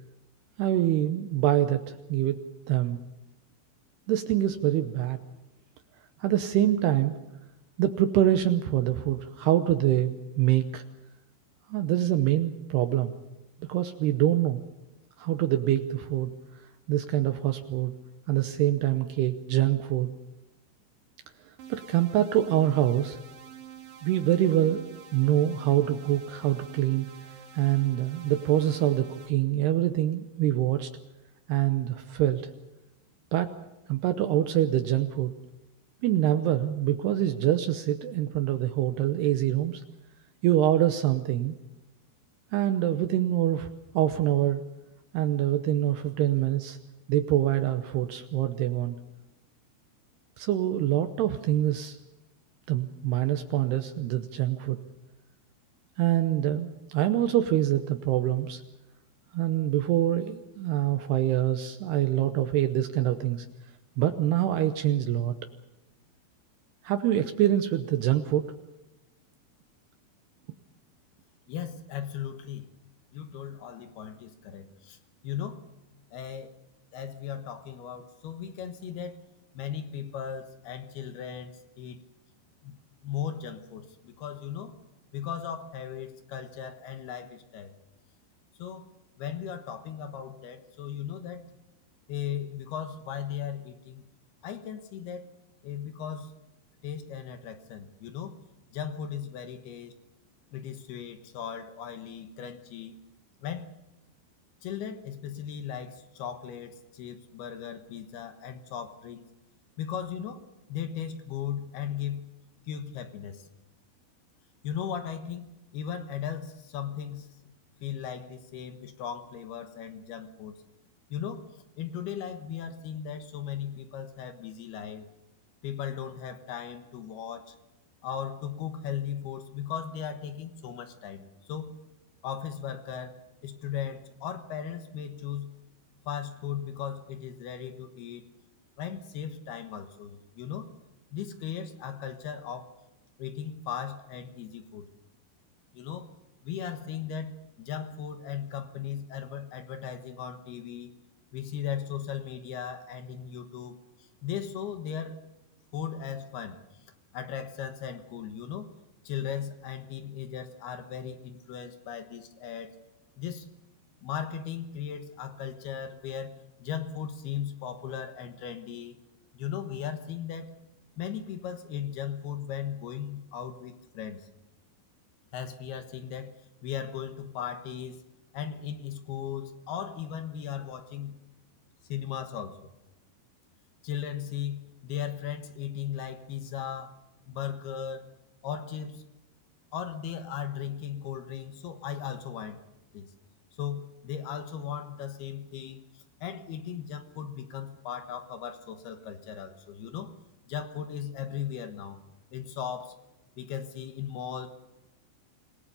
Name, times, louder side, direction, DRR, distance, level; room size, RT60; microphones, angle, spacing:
voice 1, 0.6-2.4 2.7-3.0 4.1-5.2 6.2-7.1 7.8-10.8 11.7-13.2 13.7-14.6 15.2-16.3 16.9-17.9 18.3-20.1 21.7-23.2 24.0-24.8 25.1-27.1 27.5-30.9 31.5-32.4 33.3-33.5 33.9-35.3 36.0-39.8 40.4-41.6 42.5-43.7 43.9-44.6 45.1-46.8 47.1-49.0 50.4-52.0 52.7-54.8 56.0-58.6 59.3-63.5 64.0-65.3 66.8-68.5, right 12 dB, 85° right, 8 dB, 2.3 m, -25 dB
sound 1, 21.6-29.3, right 8 dB, 70° right, 3.9 m, -48 dB
voice 2, 71.5-72.7 73.1-75.0 75.2-75.7 76.1-76.5 76.9-79.2 79.5-82.0 82.6-82.8 83.0-84.7 85.1-87.7 88.6-91.4 92.1-94.0 94.4-95.3 95.6-96.3 96.8-98.3 98.7-99.9 100.5-103.0 103.4-103.7 104.6-109.3 109.8-110.4 110.7-112.3 112.7-113.5 114.6-115.4 115.7-117.3 117.8-120.6 121.1-121.4 121.8-125.1 125.6-127.5 128.0-131.7 132.2-133.2 133.4-135.5 136.1-138.3 138.8-140.7 141.1-142.7 143.2-144.9 145.7-146.1 146.4-150.9 151.3-153.7 154.2-155.2 155.7-156.6 157.1-158.7 159.0-162.7 163.2-163.5 164.0-166.3 166.6-169.0 169.3-170.5 171.0-174.3 175.3-176.3 176.6-178.0 178.3-181.2 181.9-182.6 183.8-186.9 187.3-188.1 188.4-189.0 189.7-192.6 192.9-193.1 193.5-200.1 200.5-202.0 202.3-202.9 203.4-204.5, left 9 dB, 70° left, 8 dB, 2.7 m, -37 dB
27.0 x 18.0 x 6.9 m, 0.98 s
omnidirectional pair, 5.9 m